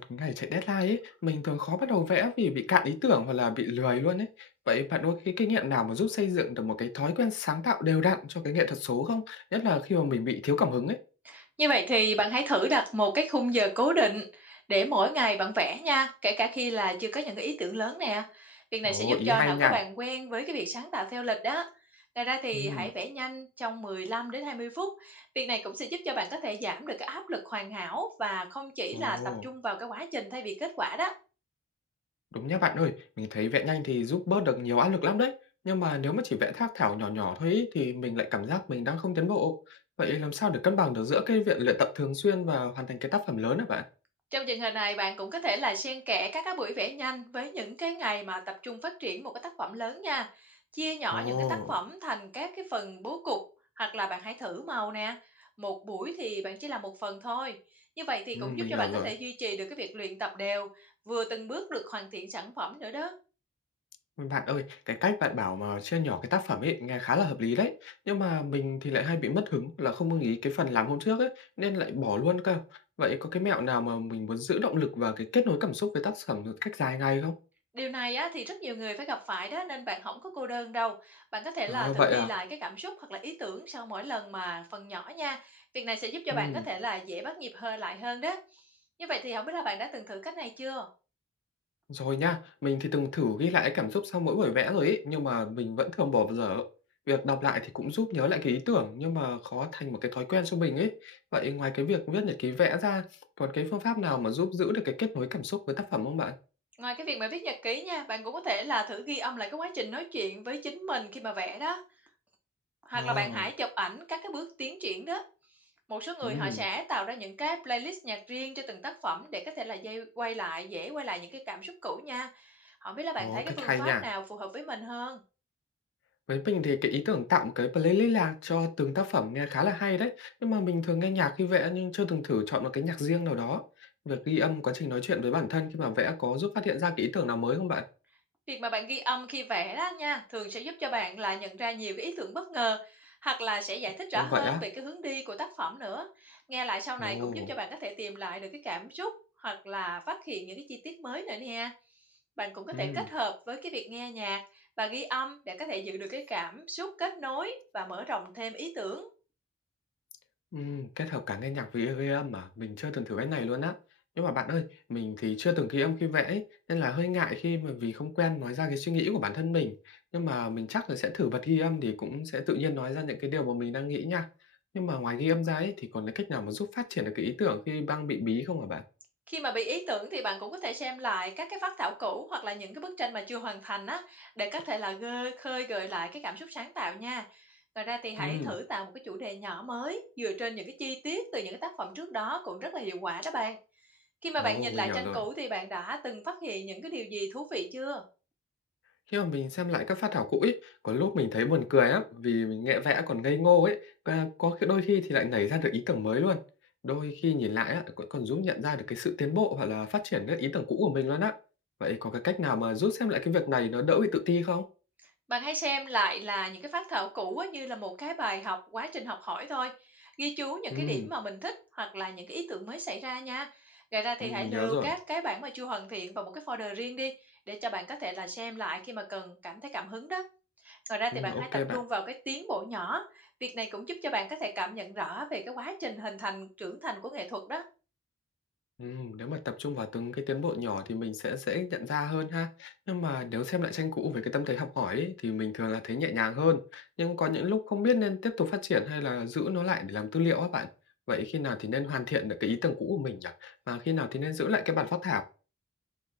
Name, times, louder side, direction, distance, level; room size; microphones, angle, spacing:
voice 1, 0.0-11.0 18.9-19.7 22.5-22.9 28.9-29.4 32.3-35.3 35.6-43.8 51.1-51.7 58.4-59.1 64.2-72.6 73.0-77.3 81.7-82.3 86.3-86.6 91.9-96.6 97.1-103.0 103.4-106.3 112.9-113.4 116.2-116.6 123.2-124.0 126.3-133.6 134.1-137.8 144.1-144.6 147.0-147.5 152.7-153.1 160.5-163.7 164.2-164.6 164.9-166.4 166.7-174.3 174.7-178.8 188.2-188.5 194.4-195.2 199.1-203.8 204.1-206.4 206.8-211.3 211.8-214.6 220.7-221.1 224.2-224.9 231.1-231.8 238.8-250.7 251.1-255.2, left 6 dB, 65° left, 0.3 m, -29 dB
voice 2, 11.3-21.7 21.9-31.1 44.3-53.4 53.8-57.6 58.0-63.1 77.7-88.6 89.0-90.9 106.8-111.8 112.9-115.2 115.9-125.2 138.5-149.1 149.4-151.7 152.4-159.1 179.3-193.6 194.2-198.0 215.3-227.1 227.5-230.2 230.6-237.6, right 1 dB, 10° right, 0.5 m, -34 dB
3.1 x 2.1 x 3.7 m
head